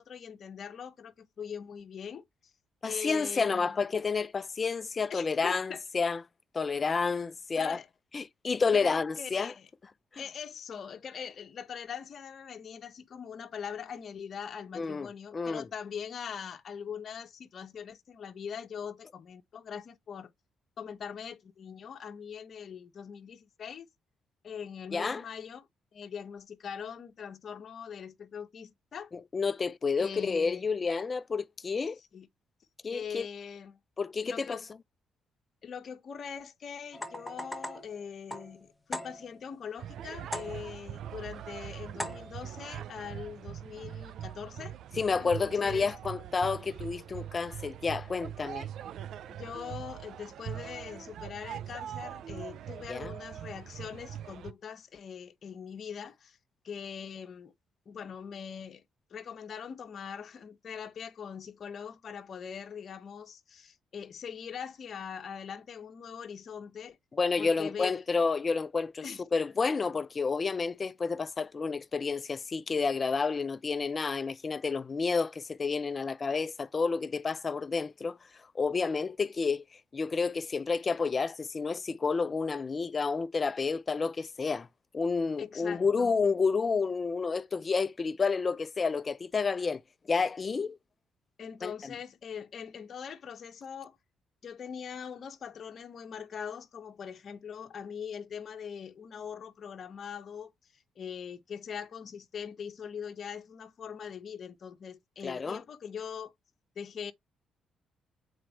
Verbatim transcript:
otro y entenderlo, creo que fluye muy bien. Paciencia eh, nomás, pues hay que tener paciencia, tolerancia, tolerancia y tolerancia. Eso, la tolerancia debe venir así como una palabra añadida al matrimonio, mm, mm. pero también a algunas situaciones en la vida. Yo te comento, gracias por comentarme de tu niño. A mí en el dos mil dieciséis, en el mes de mayo, me diagnosticaron trastorno del espectro autista. No te puedo eh, creer, Juliana, ¿por qué? Sí. ¿Qué, eh, qué, ¿Por qué? ¿Qué te que, pasó? Lo que ocurre es que yo eh, fui paciente oncológica eh, durante el dos mil doce al dos mil catorce. Sí, me acuerdo que me habías contado que tuviste un cáncer. Ya, cuéntame. Yo, después de superar el cáncer, eh, tuve ¿Ya? algunas reacciones y conductas eh, en mi vida que, bueno, me recomendaron tomar terapia con psicólogos para poder, digamos, eh, seguir hacia adelante un nuevo horizonte. Bueno, yo lo encuentro, yo lo encuentro súper bueno, porque obviamente después de pasar por una experiencia así que de agradable no tiene nada, imagínate los miedos que se te vienen a la cabeza, todo lo que te pasa por dentro, obviamente que yo creo que siempre hay que apoyarse, si no es psicólogo, una amiga, un terapeuta, lo que sea. Un, un gurú, un gurú, un, uno de estos guías espirituales, lo que sea, lo que a ti te haga bien. ¿Ya? ¿Y? Entonces, en, en, en todo el proceso yo tenía unos patrones muy marcados, como por ejemplo, a mí el tema de un ahorro programado, eh, que sea consistente y sólido, ya es una forma de vida. Entonces, en claro. el tiempo que yo dejé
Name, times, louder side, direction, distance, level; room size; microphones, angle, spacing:
voice 1, 0.0-2.2 2.8-3.8 5.1-5.8 7.6-7.9 8.7-9.7 10.2-20.3 20.8-23.9 24.4-25.7 25.9-29.1 30.0-30.6 32.0-32.3 32.9-33.8 34.2-34.6 35.6-44.7 45.2-45.9 49.3-56.4 56.6-57.5 57.9-58.8 59.1-67.0 67.4-67.9 69.0-69.2 85.4-86.2 91.4-94.0 94.4-106.3 106.7-107.1, left 7 dB, 55° left, 1.1 m, -42 dB
voice 2, 2.8-6.2 6.5-7.8 8.1-9.5 10.1-10.2 14.8-15.7 24.9-25.2 29.3-32.0 32.8-33.3 34.0-34.6 44.9-48.7 52.9-53.1 67.1-69.0 69.3-78.2 78.5-79.6 79.9-84.7 84.9-89.8 90.1-90.8 91.6-91.9 105.2-105.6, left 4 dB, 35° left, 0.5 m, -30 dB
sound 1, 36.9-39.5 40.3-40.9 42.0-42.5, left 1 dB, 10° left, 1.1 m, -40 dB
sound 2, 39.8-54.5, right 10 dB, 75° right, 0.5 m, -42 dB
7.5 x 4.4 x 3.0 m
cardioid pair, 90°, 0 cm